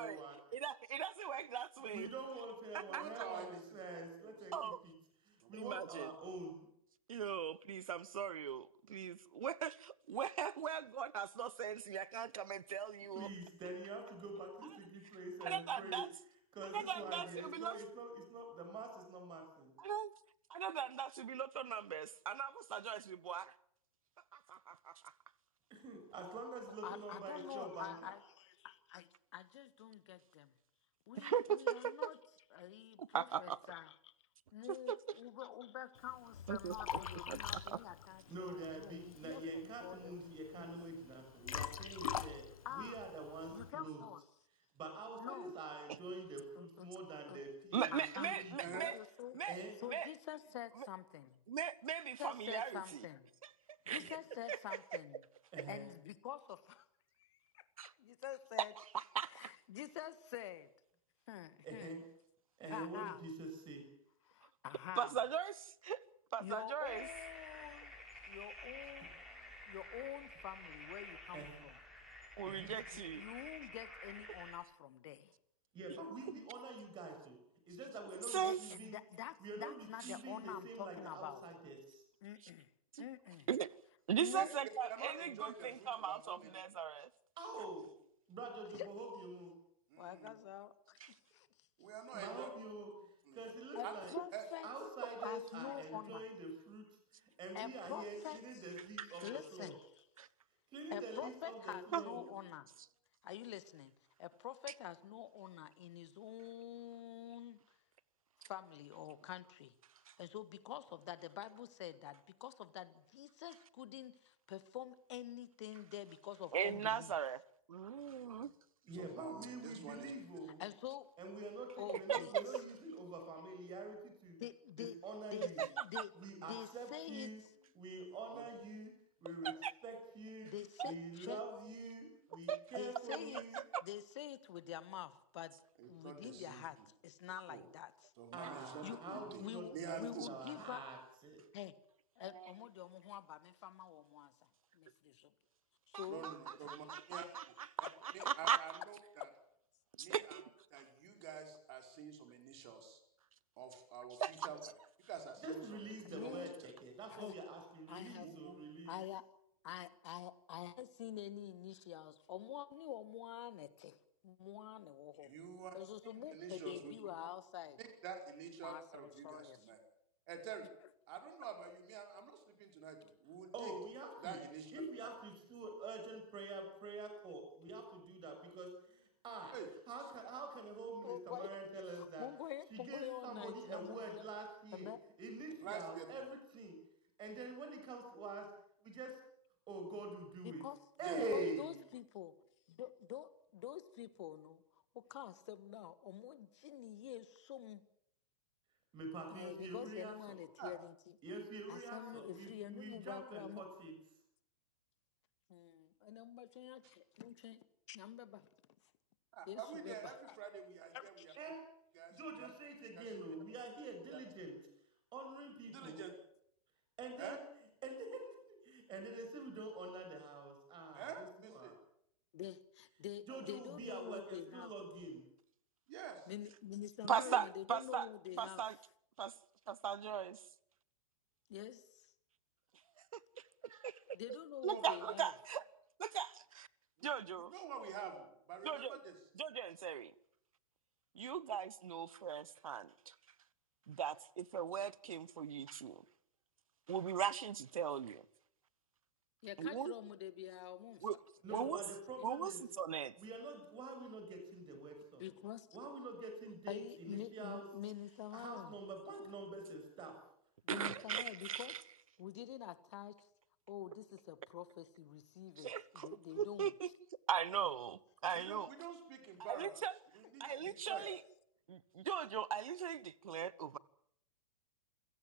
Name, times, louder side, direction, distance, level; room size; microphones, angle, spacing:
voice 1, 0.0-0.4 1.9-4.9 5.3-6.7 13.1-16.0 16.5-19.7 25.7-28.1 38.3-44.0 44.8-48.8 49.5-49.8 55.5-55.9 61.6-62.0 62.6-63.8 71.3-71.6 72.5-72.7 75.7-77.4 77.7-79.0 79.4-82.0 87.4-87.9 88.3-89.5 92.1-94.2 94.6-96.9 97.2-99.7 100.7-102.3 118.8-120.6 121.2-124.4 124.8-125.7 126.2-127.4 127.8-128.9 129.2-129.5 129.8-130.5 130.8-133.6 138.3-141.0 141.2-141.4 155.4-159.0 173.5-174.4 174.7-179.5 179.9-182.3 182.7-184.9 185.2-186.8 187.2-188.5 188.8-189.2 189.7-190.6 191.0-191.8 198.9-200.4 201.2-203.9 211.4-211.7 212.1-214.6 215.1-216.0 217.0-217.4 217.8-221.8 223.3-225.3 251.4-252.6 253.2-255.3 255.7-257.7 258.3-260.1, right 2 dB, 25° right, 7.0 m, -47 dB
voice 2, 0.5-2.1 2.7-3.3 4.5-4.8 5.5-6.1 7.1-13.3 15.4-16.1 16.7-17.8 19.8-20.1 20.5-23.5 24.3-25.1 31.2-32.1 33.0-33.6 34.7-35.2 36.5-37.0 37.3-37.4 37.7-37.8 47.7-49.0 49.3-49.6 49.9-50.1 50.8-50.9 51.5-53.0 53.9-54.2 54.5-55.0 55.6-55.7 57.8-57.9 58.6-59.5 65.0-66.0 66.3-67.1 72.4-73.2 78.1-78.7 82.9-83.0 83.5-83.7 84.1-87.1 91.0-91.1 99.0-99.3 100.2-100.3 101.9-102.0 110.1-110.2 116.5-117.4 117.7-118.5 121.9-122.4 125.6-126.0 129.4-129.7 130.8-130.9 132.5-132.6 133.3-133.8 142.3-142.5 145.9-148.6 150.0-150.5 154.2-154.3 227.0-228.1 228.4-228.8 229.2-229.3 229.7-230.4 233.1-234.0 234.6-235.6 236.0-236.7 237.0-237.5 238.6-239.0 239.3-240.1 241.1-243.1 243.9-246.0 246.9-248.2 249.6-249.9 251.0-251.2 251.5-251.8 252.2-253.1 260.7-261.8 265.6-266.1 266.4-266.9 267.3-268.7 269.5-269.9 270.4-271.2 271.7-273.8, right 8 dB, 65° right, 0.9 m, -39 dB
voice 3, 3.0-3.6 3.9-4.7 5.4-5.6 48.6-48.9 84.3-84.5 84.9-86.5 89.9-90.4 91.8-92.5 93.3-93.5 93.8-93.9 94.3-94.4 117.9-118.5 118.9-120.1 128.3-128.4 129.4-129.5 135.8-136.6 137.5-137.7 138.2-139.4 139.7-140.3 146.1-147.5 148.1-149.0 150.0-150.4 150.7-153.0 153.6-154.6 155.1-156.7 158.2-158.6 165.2-165.8 166.2-166.9 167.8-169.8 170.3-170.7 171.1-173.7 174.2-174.7 179.5-179.7 185.6-186.2 191.0-191.2 200.6-200.7 209.3-211.3 211.9-212.5 212.8-213.4 214.1-214.2 215.7-216.1 217.2-217.4 220.9-221.7 223.3-223.5 225.9-226.3 227.3-227.4 234.7-235.3 237.0-237.1 237.5-239.1 260.7-260.9 268.3-269.7 270.1-271.1, right 8 dB, 45° right, 5.2 m, -49 dB
voice 4, 26.8-30.5 31.1-32.2 32.5-34.1 34.5-40.7 42.7-43.0 43.5-44.2 45.2-45.5 46.6-46.9 47.3-47.4 47.9-48.3 48.7-49.4 49.8-51.4 52.2-53.3 53.9-55.2 55.7-56.9 57.2-58.7 59.3-60.7 61.3-62.0 62.6-63.2 64.3-65.1 66.4-67.9 68.3-71.8 72.9-75.3 78.4-78.6 78.8-81.4 82.2-82.7 83.0-83.5 84.2-84.5 88.7-88.9 90.0-91.5 93.7-94.7 95.2-96.2 97.5-98.6 99.1-100.0 100.9-102.7 103.2-103.9 104.2-107.6 108.5-109.7 110.2-117.1 120.6-121.1 121.8-122.3 124.4-125.0 125.3-125.5 125.8-126.1 126.4-127.3 130.4-131.4 132.8-133.4 133.8-135.5 135.9-136.8 137.0-138.1 138.8-140.8 141.5-141.7 142.2-144.3 144.7-145.3 145.9-146.3 156.1-156.5 157.1-157.3 157.9-158.3 158.9-159.2 159.6-164.0 164.2-165.3 165.7-167.8 168.6-169.6 181.0-184.3 184.7-185.0 190.4-190.8 191.2-192.3 192.7-194.6 194.9-197.8 199.3-201.0 201.7-203.6 205.5-207.6 207.9-208.5 209.5-210.4 210.9-211.4 222.3-224.7 226.3-228.6 231.5-232.1 234.1-235.3 249.4-251.0 251.5-251.9 255.2-255.7 256.7-258.7 260.7-261.7 262.2-263.3 263.7-266.7, left 13 dB, 50° left, 1.7 m, -48 dB
Liquid, 36.0-43.7, left 8 dB, 65° left, 1.3 m, -45 dB
sound 1, 66.8-74.6, left 1 dB, ahead, 6.0 m, -52 dB
28.0 x 17.0 x 7.6 m
figure-of-eight pair, 110°, 19 cm